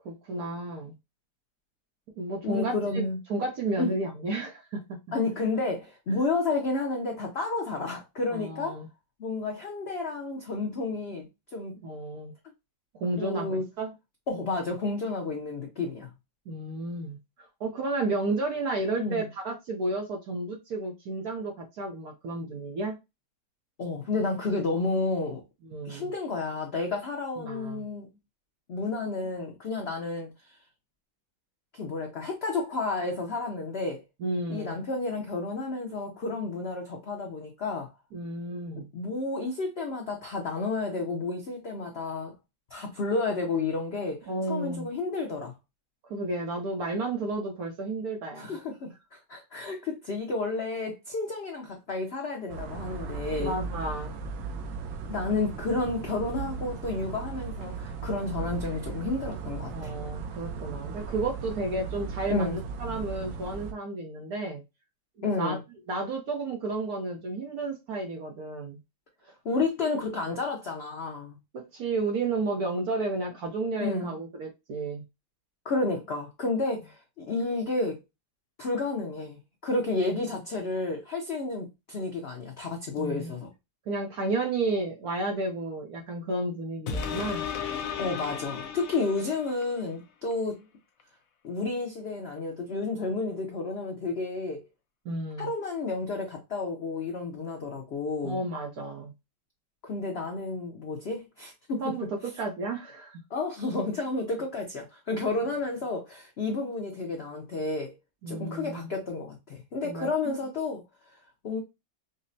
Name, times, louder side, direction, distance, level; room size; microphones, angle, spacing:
voice 1, 0.0-0.9 2.2-3.0 3.3-5.0 8.3-8.9 11.8-12.3 12.9-13.9 16.5-17.2 17.6-22.9 25.6-26.1 27.4-27.8 34.2-34.8 38.1-38.9 44.3-44.9 46.1-48.6 53.4-54.2 59.7-64.6 65.4-65.6 65.9-68.8 69.2-69.3 71.7-75.0 80.1-80.2 83.0-83.3 83.9-87.5 95.0-95.5 98.2-99.1 101.8-103.2 108.2-108.9 109.8-110.3, right 2 dB, 65° right, 1.1 m, -32 dB
voice 2, 2.4-3.2 3.8-3.9 5.1-8.8 9.2-11.3 11.5-11.7 13.2-13.6 14.3-16.1 19.0-19.3 23.8-25.4 25.8-28.1 28.7-30.6 31.7-34.0 34.5-37.9 38.9-42.3 42.7-45.5 48.4-48.9 49.3-53.5 55.1-59.9 62.3-62.6 65.2-65.6 69.4-71.4 73.8-74.2 75.6-78.0 78.6-83.5 88.0-90.6 91.4-94.6 95.4-98.4 99.8-101.9 103.3-108.0 108.3-110.8 111.4-111.6, left 3 dB, 90° left, 0.5 m, -31 dB
sound 1, 52.5-63.7, right 5 dB, 85° right, 1.3 m, -37 dB
sound 2, 86.9-89.8 90.3-90.4, left 6 dB, 65° left, 0.8 m, -34 dB
5.1 x 2.0 x 2.6 m
omnidirectional pair, 2.0 m